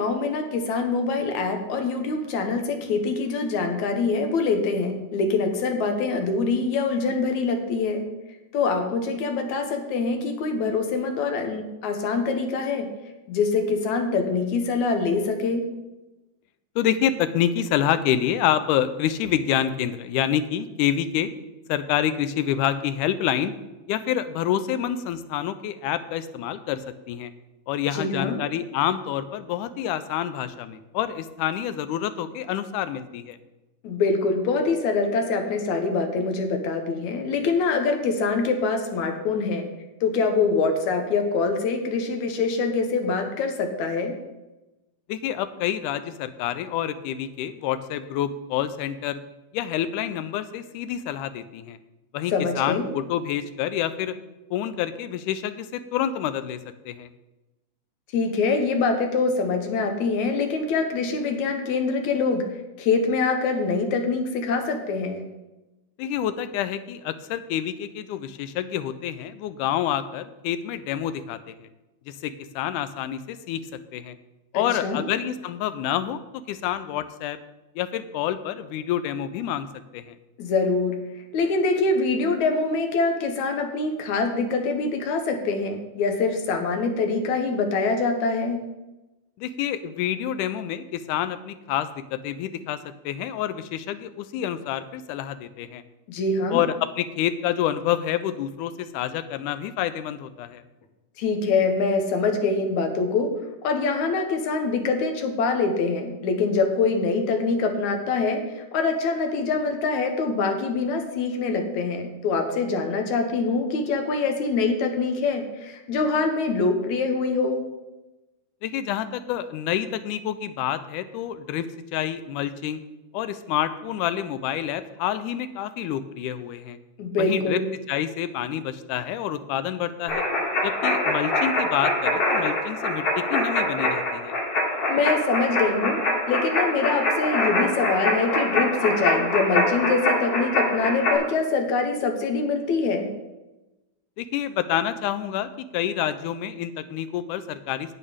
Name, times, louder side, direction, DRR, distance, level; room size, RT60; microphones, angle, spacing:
voice 1, 0.0-8.1 8.5-12.9 13.3-15.7 28.0-28.4 33.8-39.7 40.0-44.2 52.3-52.9 58.1-62.5 62.8-65.3 74.5-75.0 80.4-81.0 81.3-88.6 96.1-96.6 101.2-103.3 103.6-117.6 127.0-127.7 134.9-136.0 136.3-143.1, left 4 dB, 75° left, 5 dB, 2.4 m, -24 dB
voice 2, 16.8-21.3 21.7-23.5 23.9-27.3 27.7-33.4 45.1-49.2 49.5-51.8 52.1-54.1 54.5-56.6 56.9-57.1 66.0-71.7 72.1-73.6 73.9-74.2 74.5-77.4 77.8-79.7 79.9-80.2 89.4-92.8 93.0-95.8 96.5-100.6 118.6-122.8 123.1-126.8 127.2-127.6 127.9-130.3 130.6-134.3 144.2-147.9, left 10 dB, 90° left, 12 dB, 2.2 m, -27 dB
sound 1, 130.1-141.2, left 2 dB, 50° left, 3.3 m, -24 dB
9.1 x 8.6 x 5.1 m, 1.0 s
omnidirectional pair, 3.5 m